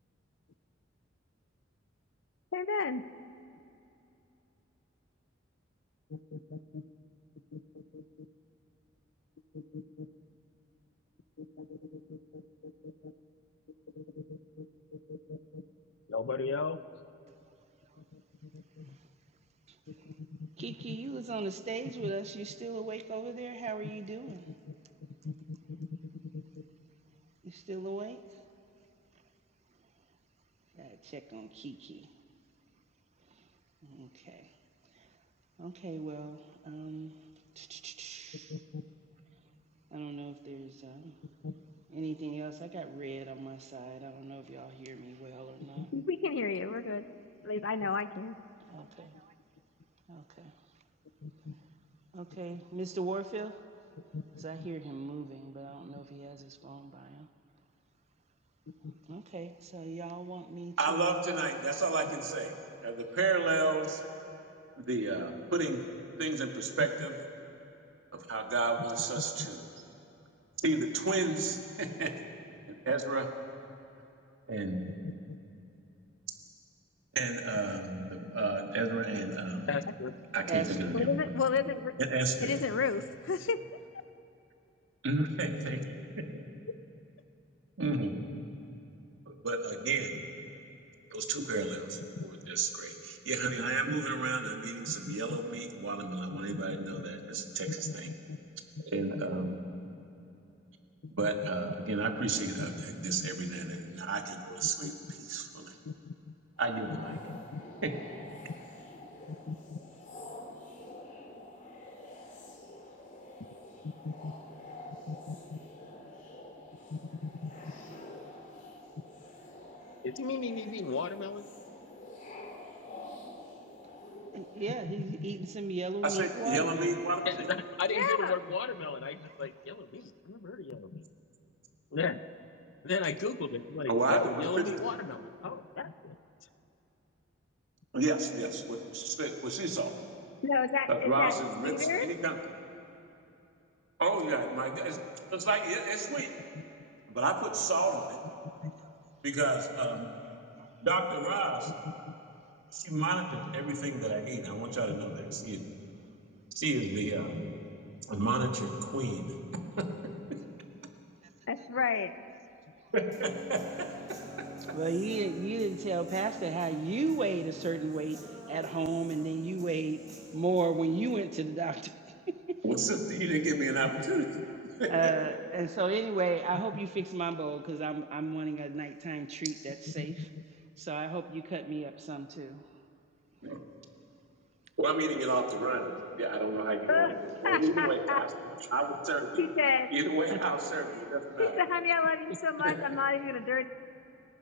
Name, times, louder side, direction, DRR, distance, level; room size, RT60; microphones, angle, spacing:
voice 1, 2.5-3.0 6.1-6.8 7.5-8.0 9.5-10.1 11.4-13.1 14.0-14.7 14.9-15.6 16.1-16.8 18.1-18.9 20.1-20.2 20.4-21.0 22.0-22.1 24.5-24.7 25.2-25.9 26.3-26.6 35.9-36.0 38.5-38.8 41.4-41.5 45.8-47.0 47.4-48.4 51.2-51.5 54.1-54.7 58.8-58.9 69.4-69.5 75.0-75.1 79.7-80.1 80.9-81.9 82.4-83.6 92.2-92.3 95.1-95.4 96.9-97.0 97.8-98.4 98.8-98.9 101.0-101.1 102.6-103.3 104.8-104.9 105.9-106.1 107.1-107.6 109.3-109.8 113.8-114.3 115.1-115.6 116.9-117.5 120.0-121.5 124.8-125.3 127.3-131.0 131.9-132.2 132.8-136.2 140.4-141.3 141.6-142.1 148.6-148.7 152.1-152.2 161.5-162.1 180.0-180.2 186.9-187.1 187.4-188.2 189.4-189.9 191.4-193.7, left 5 dB, 80° left, 14 dB, 0.6 m, -33 dB
voice 2, 20.6-24.4 27.4-28.2 30.8-32.1 33.9-34.5 35.6-37.1 37.6-38.6 39.9-41.1 41.9-45.9 48.7-49.3 50.1-50.5 52.1-53.6 54.4-57.3 59.1-61.2 80.5-81.0 124.3-127.0 148.8-148.9 149.4-149.5 150.6-150.7 163.1-163.2 164.7-168.2 168.5-170.0 170.3-171.9 172.3-172.4 172.7-172.8 174.9-180.3 180.8-182.6 188.8-188.9 189.6-189.7 190.3-190.4 190.9-191.1, right 3 dB, 35° right, 11 dB, 0.5 m, -36 dB
voice 3, 60.8-62.5 62.8-64.0 64.8-65.8 66.2-67.2 68.1-69.6 70.6-72.1 72.7-73.3 74.5-74.8 77.1-79.8 80.3-81.3 82.0-82.6 85.0-85.8 87.8-88.1 89.3-90.2 91.1-98.1 98.9-99.6 101.1-104.9 105.2-105.7 106.6-107.2 107.8-107.9 126.0-127.5 133.9-134.8 137.9-139.9 140.9-142.4 144.0-145.0 145.3-146.3 147.1-148.2 149.2-150.1 150.8-151.7 152.7-155.6 156.6-157.4 158.1-159.3 159.8-159.9 162.9-163.9 172.6-174.4 174.8-175.1 183.4-183.6 184.8-187.2 187.4-188.3 188.7-189.4 189.9-191.6 192.6-192.7, right 3 dB, 80° right, 4 dB, 1.8 m, -32 dB
sound 1, 106.6-124.8, left 2 dB, 45° left, 2.5 m, -48 dB
Human voice / Guitar, 163.1-171.1, right 1 dB, 20° right, 3.4 m, -47 dB
29.5 x 18.0 x 5.2 m, 2.8 s
head